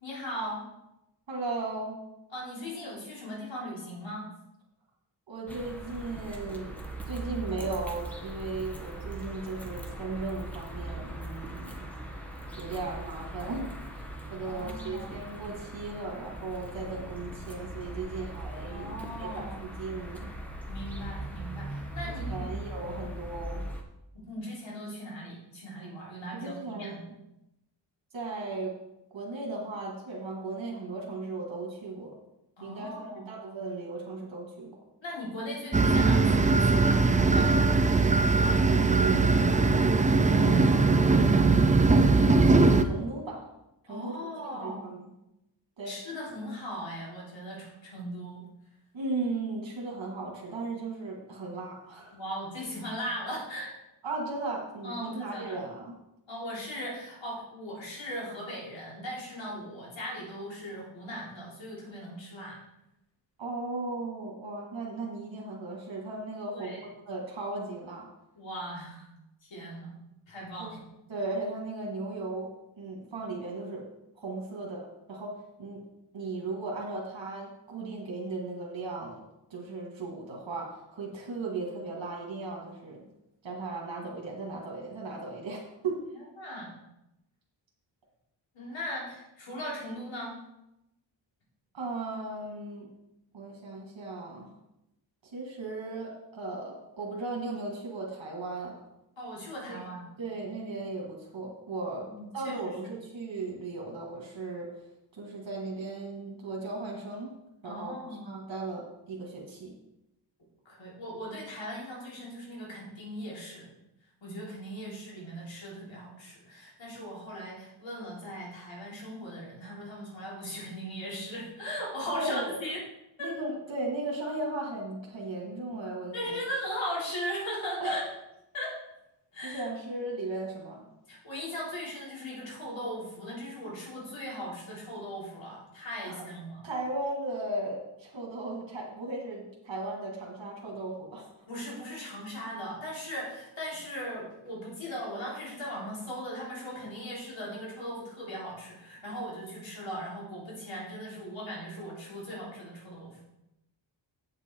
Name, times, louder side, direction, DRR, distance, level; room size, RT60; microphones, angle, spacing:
voice 1, 0.0-0.6 2.3-4.3 14.4-15.1 18.7-19.6 20.7-22.5 23.0-23.1 24.1-27.0 32.6-33.3 35.0-38.1 43.9-45.0 45.8-48.4 52.1-53.7 54.8-55.6 56.3-62.6 66.5-66.9 68.4-69.1 69.4-69.9 70.3-70.8 86.4-86.8 88.5-90.4 99.2-100.1 102.1-102.9 107.6-108.3 110.7-113.7 114.2-122.8 123.2-123.3 126.1-128.0 128.5-128.8 129.3-129.7 131.1-136.6 141.5-153.2, equal, 85° left, -4 dB, 3.5 m, -38 dB
voice 2, 1.3-2.0 5.3-6.7 7.1-11.9 12.6-14.0 14.3-20.3 22.0-23.6 26.3-27.0 28.1-28.8 29.1-32.1 32.6-34.8 38.7-41.2 42.3-43.4 43.8-44.1 44.5-45.0 45.8-45.9 48.9-52.2 54.0-56.0 63.4-66.7 67.1-68.1 70.6-70.8 71.1-73.9 74.2-75.8 76.1-79.2 79.5-83.1 83.4-86.0 91.7-92.9 93.3-94.5 95.3-98.8 99.7-99.8 100.2-102.1 102.3-104.7 105.1-107.3 107.6-109.7 122.1-122.6 123.2-126.3 127.8-128.0 129.4-130.9 136.0-136.2 136.6-141.3, right 3 dB, 75° right, -2 dB, 2.0 m, -36 dB
sound 1, 5.5-23.8, right 1 dB, 5° left, 1.2 m, -40 dB
sound 2, 35.7-42.8, right 3 dB, 15° right, 0.5 m, -21 dB
8.2 x 7.7 x 4.5 m, 0.88 s
wide cardioid pair, 110°, 45 cm